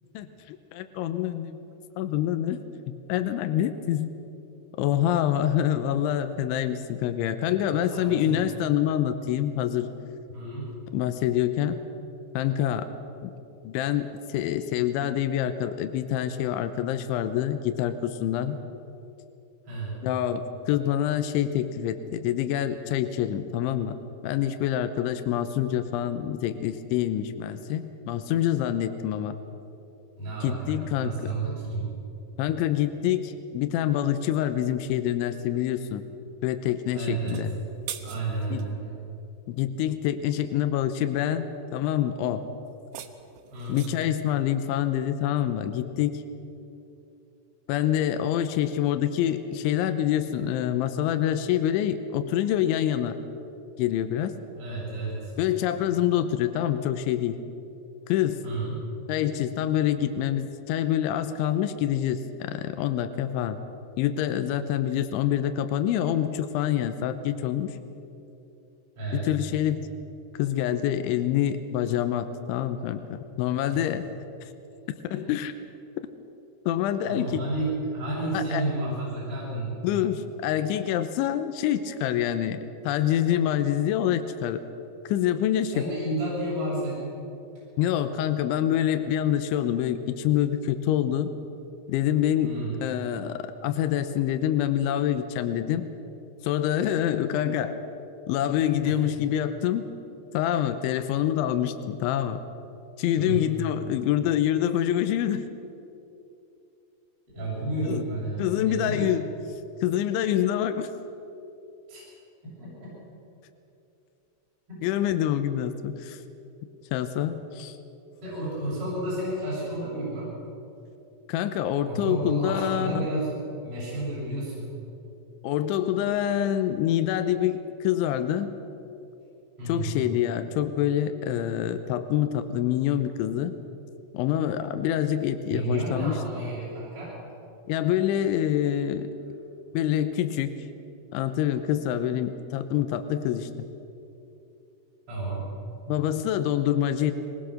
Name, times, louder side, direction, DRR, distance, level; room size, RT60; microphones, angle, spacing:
voice 1, 0.1-1.6 2.0-4.1 4.8-9.9 10.9-11.8 12.3-12.9 13.2-13.3 13.6-18.6 20.0-24.0 24.2-29.4 30.4-31.1 32.4-36.0 36.4-37.5 38.5-38.6 39.5-41.5 41.7-42.4 43.7-46.2 47.7-53.2 53.8-54.3 55.4-57.4 58.1-58.4 59.1-63.6 64.0-67.8 69.2-69.8 70.4-74.0 75.0-75.5 76.7-77.4 78.3-78.6 79.8-84.6 85.1-85.8 87.8-91.3 91.9-92.5 92.8-95.8 96.4-97.8 98.3-99.9 100.3-102.4 103.0-105.5 107.9-108.0 108.4-109.2 109.8-110.9 114.8-116.2 116.9-117.8 121.3-123.1 125.4-128.5 129.7-133.5 134.1-136.2 137.7-139.1 139.7-140.6 141.1-143.5 145.9-147.1, left 11 dB, 80° left, 9 dB, 3.0 m, -26 dB
voice 2, 7.9-8.5 10.3-10.8 19.6-20.0 30.2-32.0 36.9-37.5 38.0-38.9 43.5-43.8 54.6-55.3 58.4-58.8 69.0-69.3 73.7-73.8 77.0-79.7 85.7-87.1 92.4-92.8 98.8-98.9 103.2-103.4 107.3-109.1 111.9-112.0 112.4-112.9 118.2-120.3 121.8-123.4 123.6-124.7 129.6-129.9 135.5-137.2 145.1-145.5, right 2 dB, 25° right, -8 dB, 7.7 m, -31 dB
sound 1, 37.2-38.7 42.7-44.2, right 10 dB, 75° right, 3.0 m, -42 dB
22.5 x 20.5 x 6.4 m, 2.8 s
omnidirectional pair, 5.9 m